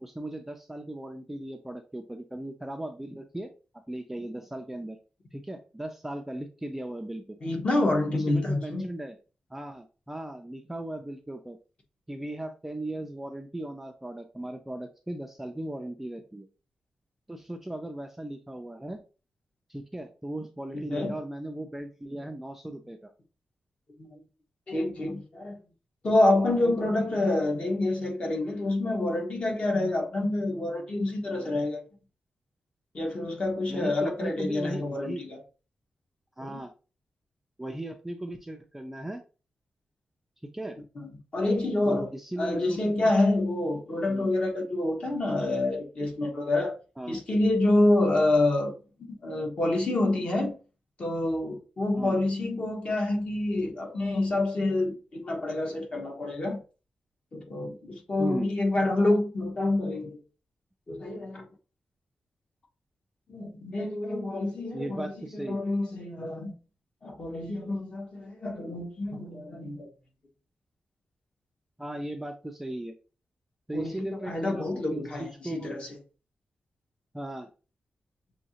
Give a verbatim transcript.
उसने मुझे दस साल की वारंटी दी है प्रोडक्ट के ऊपर कि कभी खराब हो आप बिल रखिए, आप लेके आइए दस साल के अंदर। ठीक है, दस साल का लिख के दिया हुआ है बिल पे, इतना वारंटी मिलता है मेंशन्ड है। हाँ हाँ, लिखा हुआ है बिल के ऊपर कि we have ten years warranty on our product, हमारे प्रोडक्ट्स पे दस साल की वारंटी रहती है। तो सोचो अगर वैसा लिखा हुआ है, ठीक है, तो वो क्वालिटी देगा। और मैंने वो बेल्ट लिया है नौ सौ रुपए का। ठीक ठीक, तो अपन जो प्रोडक्ट देंगे सेल करेंगे तो उसमें वारंटी का क्या रहेगा? अपना वारंटी उसी तरह से रहेगा या फिर उसका कुछ अलग क्राइटेरिया रहेगा वारंटी का? हाँ, वही अपने को भी चेक करना है। ठीक है, और एक चीज और, जैसे क्या है वो प्रोडक्ट वगैरह का जो होता है ना रिप्लेसमेंट वगैरह, हाँ, इसके लिए जो पॉलिसी होती है तो वो पॉलिसी को क्या है कि अपने हिसाब से लिखना पड़ेगा, सेट करना पड़ेगा। तो उसको भी एक बार हम लोग नोट डाउन करेंगे तो सही रहेगा। ये पॉलिसी है, ये बात तो सही है। पॉलिसी अपने हिसाब से रहेगा तो उसमें कोई ज्यादा नहीं करेंगे। हाँ, ये बात तो सही है। तो इसीलिए फायदा बहुत लोग उठाए इसी तरह से। हाँ,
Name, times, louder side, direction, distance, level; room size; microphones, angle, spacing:
voice 1, 0.0-3.5 3.9-5.0 5.3-7.4 8.1-9.2 9.5-11.6 12.1-16.5 17.3-19.0 19.7-23.1 33.7-35.2 36.4-36.7 37.6-39.2 40.4-40.8 41.9-43.1 44.1-44.3 47.0-47.2 51.9-52.2 58.2-58.5 64.7-65.6 71.8-72.9 73.7-75.7 77.1-77.5, right 1 dB, 10° right, 0.4 m, -37 dB
voice 2, 7.4-8.8 20.7-21.2 24.0-24.2 24.7-25.6 26.0-31.8 32.9-35.4 41.0-42.1 42.4-46.7 47.1-48.8 49.2-50.5 51.0-56.6 57.3-60.2 60.9-61.4 63.3-65.1 65.4-66.5 67.0-69.9 73.7-75.9, left 2 dB, 40° left, 1.2 m, -27 dB
6.4 x 2.8 x 2.9 m
wide cardioid pair, 160°, 3 cm